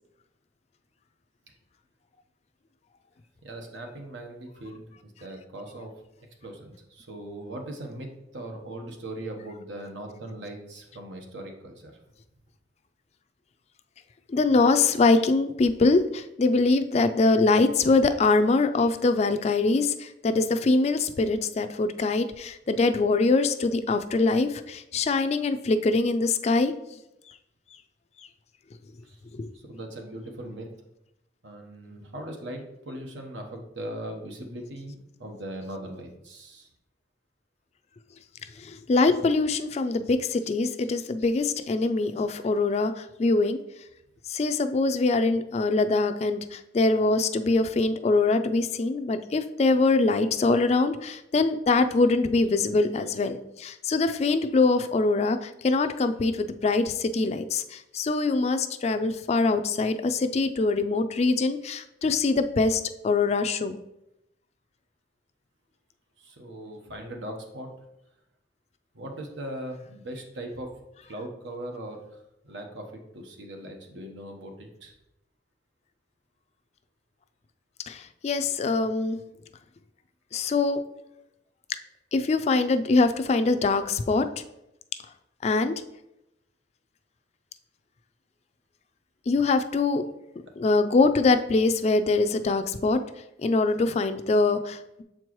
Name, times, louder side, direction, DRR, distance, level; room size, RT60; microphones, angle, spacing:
voice 1, 3.4-5.9 6.4-12.0 29.0-29.2 29.5-30.7 31.4-36.7 66.2-67.7 68.9-70.7 71.0-72.0 72.4-74.9, right 1 dB, 85° right, 3 dB, 1.0 m, -39 dB
voice 2, 14.3-26.7 29.4-29.5 38.6-43.6 44.3-63.8 77.9-79.2 80.3-80.8 82.1-84.3 85.4-85.7 89.3-90.0 90.6-93.0 93.4-95.0, left 3 dB, 35° left, 10 dB, 0.3 m, -23 dB
7.1 x 4.5 x 3.0 m, 0.86 s
head